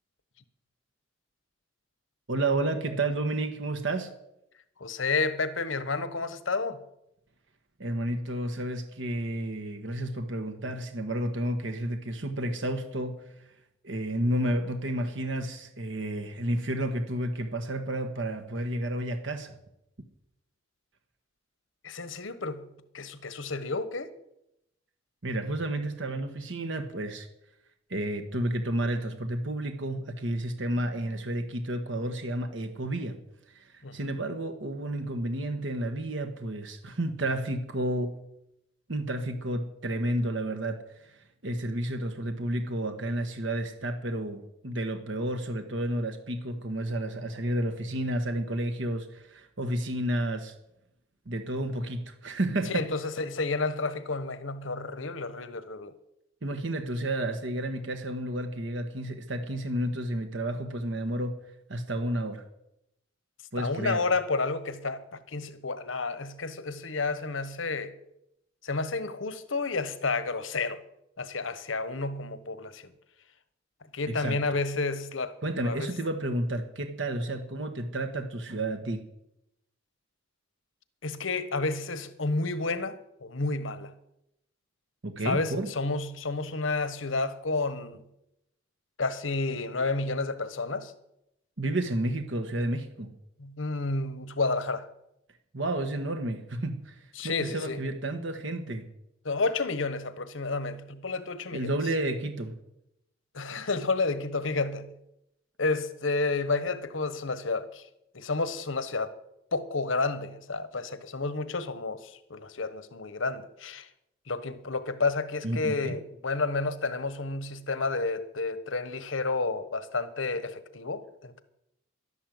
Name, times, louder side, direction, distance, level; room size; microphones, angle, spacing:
voice 1, 2.3-4.1 7.8-13.2 13.8-19.5 25.2-27.3 27.9-33.2 33.5-38.1 38.9-50.5 51.3-52.8 56.4-61.4 61.7-62.4 63.5-64.0 74.2-74.4 75.4-79.0 85.0-85.7 91.6-93.1 95.5-98.8 101.5-102.5 115.4-115.9, right 1 dB, 65° right, 1.3 m, -31 dB
voice 2, 4.8-6.8 21.8-22.7 22.9-24.1 33.8-34.1 52.7-55.9 63.6-67.9 68.6-70.8 71.2-72.9 73.9-75.3 75.6-75.9 81.0-83.9 85.2-88.0 89.0-90.9 93.4-94.9 97.1-97.8 99.2-101.7 103.3-104.9 105.6-107.8 108.1-109.1 109.5-113.9 114.3-121.4, left 3 dB, 75° left, 1.2 m, -30 dB
12.0 x 11.0 x 7.7 m
head